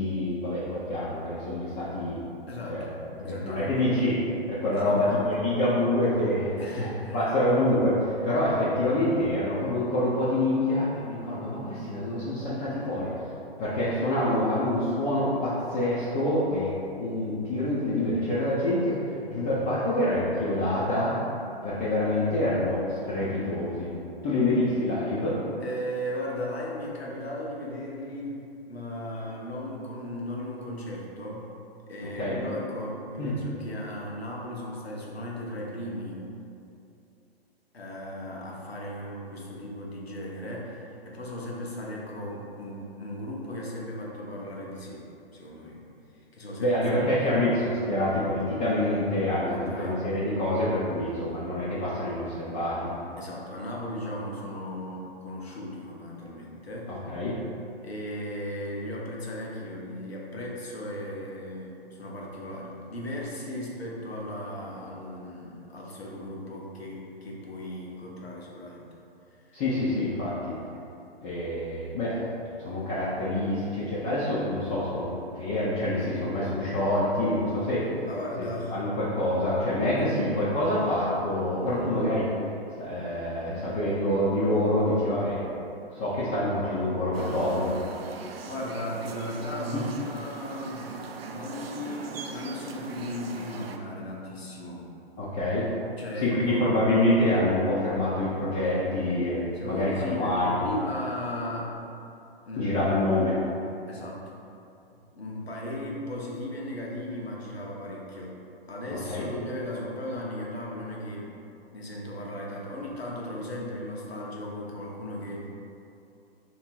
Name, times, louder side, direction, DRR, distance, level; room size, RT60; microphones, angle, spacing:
voice 1, 0.0-2.2 2.7-2.9 3.2-4.2 4.5-13.1 13.6-16.7 17.0-19.0 19.3-21.1 21.6-23.9 24.2-25.4 32.2-32.4 33.2-33.4 46.6-52.9 57.1-57.4 69.5-70.5 71.2-72.2 72.6-78.0 78.4-78.5 78.7-82.2 82.8-85.4 85.9-87.8 89.7-89.9 95.2-95.7 96.2-100.7 102.5-103.4 109.1-109.3, left 1 dB, 20° left, -9 dB, 0.5 m, -26 dB
voice 2, 2.5-2.9 3.2-3.7 4.7-5.3 6.6-7.3 12.9-13.1 25.6-28.4 28.7-31.5 31.9-36.3 37.7-45.1 45.3-45.8 46.1-46.8 49.4-50.0 53.1-57.0 57.8-68.8 69.5-69.6 78.0-78.8 79.9-80.2 81.6-82.0 88.5-90.9 91.3-94.9 96.0-96.8 99.5-101.8 102.5-103.3 103.9-104.3 105.1-108.4 108.7-111.3 111.7-115.5, left 1 dB, 80° left, -3 dB, 1.0 m, -36 dB
sound 1, 87.1-93.8, right 4 dB, 70° right, 0.5 m, -40 dB
3.2 x 2.8 x 4.5 m, 2.7 s
figure-of-eight pair, 120°, 31 cm